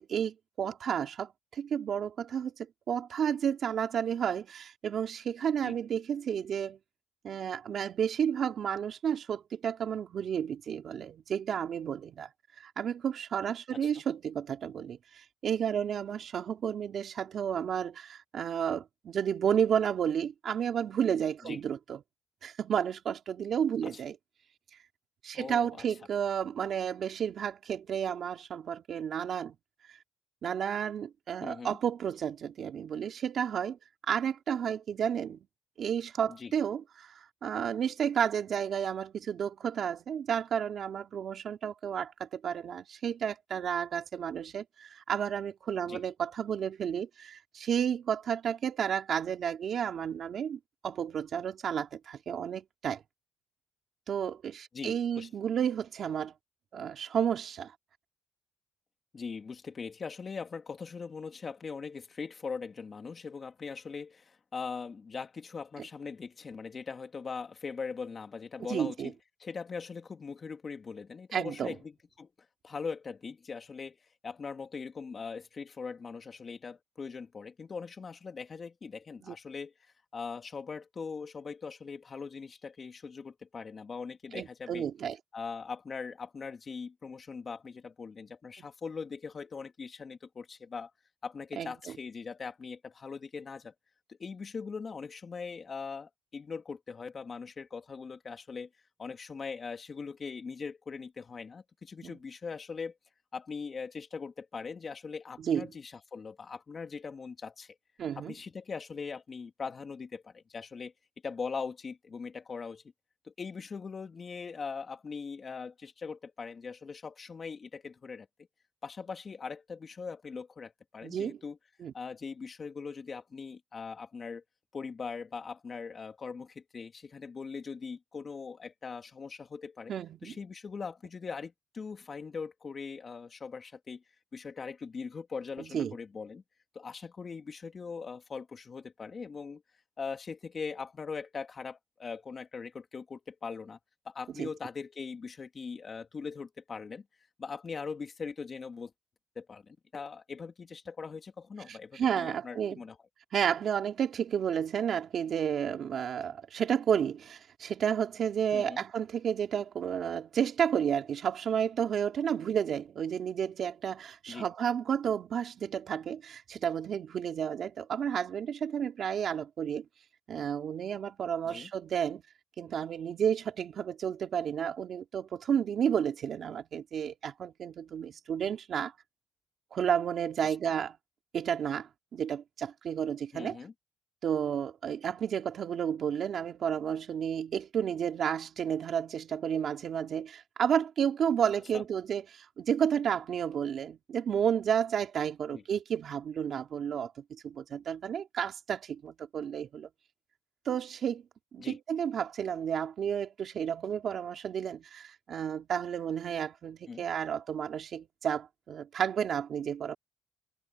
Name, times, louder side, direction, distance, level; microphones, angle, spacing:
voice 1, 0.0-6.8 7.2-12.3 12.6-22.0 22.4-24.1 25.2-29.6 30.4-33.8 34.1-35.4 35.8-53.0 54.1-56.3 56.7-57.7 65.8-65.9 68.7-69.1 71.3-71.7 79.2-79.3 84.3-85.2 91.6-91.9 102.0-102.2 105.4-105.7 108.0-108.3 121.0-121.4 121.8-121.9 129.9-130.4 135.6-136.0 144.4-144.5 151.7-152.8 153.3-169.8 170.3-172.2 172.6-178.9 179.7-180.9 181.3-183.6 184.2-199.9 200.6-201.2 201.5-209.9, right 8 dB, 60° right, 2.9 m, -31 dB
voice 2, 13.7-14.0 21.4-21.6 23.8-24.0 25.3-25.8 31.4-31.8 36.3-36.5 45.9-46.0 54.7-55.3 59.1-69.1 69.4-72.3 72.6-74.0 74.2-84.9 85.3-90.9 91.2-93.7 94.1-98.7 99.0-102.9 103.3-107.8 108.2-110.9 111.2-112.8 113.2-118.3 118.8-121.6 121.9-124.4 124.7-129.9 130.2-134.0 134.3-136.4 136.7-139.6 140.0-143.8 144.1-147.0 147.4-148.9 149.4-153.0 158.5-158.8 164.3-164.5 171.5-171.7 183.3-183.7 191.7-191.8 195.5-195.6 201.6-201.8 206.9-207.0, left 5 dB, 40° left, 3.4 m, -41 dB
cardioid pair, 90°, 0 cm